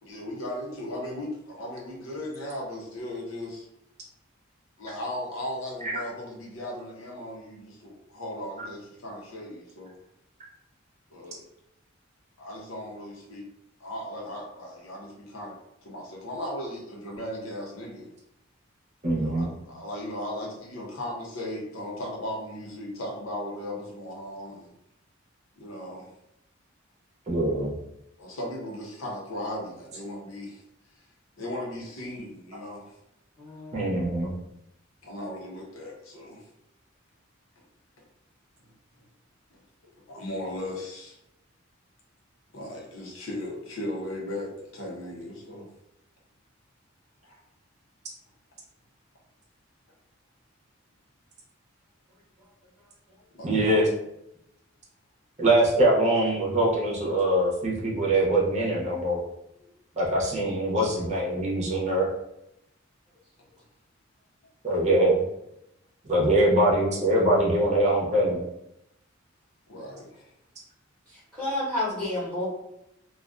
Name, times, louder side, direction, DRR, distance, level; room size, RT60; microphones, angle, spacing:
voice 1, 0.0-3.7 4.8-9.9 11.1-11.4 12.4-13.4 13.8-15.6 15.8-18.1 19.2-24.7 25.6-26.1 28.2-30.6 31.4-32.9 35.0-36.4 40.1-41.2 42.5-45.7 47.2-47.4 53.3-53.8 59.5-59.7 69.7-70.3, left 1 dB, 90° left, -1 dB, 0.7 m, -37 dB
voice 2, 19.0-19.5 27.3-27.7 33.7-34.3 53.4-53.8 55.4-59.2 60.0-62.1 64.6-65.2 66.0-68.4, right 1 dB, 35° right, -4 dB, 0.7 m, -23 dB
voice 3, 33.4-33.8 71.1-72.5, left 1 dB, ahead, -10 dB, 0.8 m, -30 dB
2.4 x 2.2 x 2.4 m, 0.82 s
head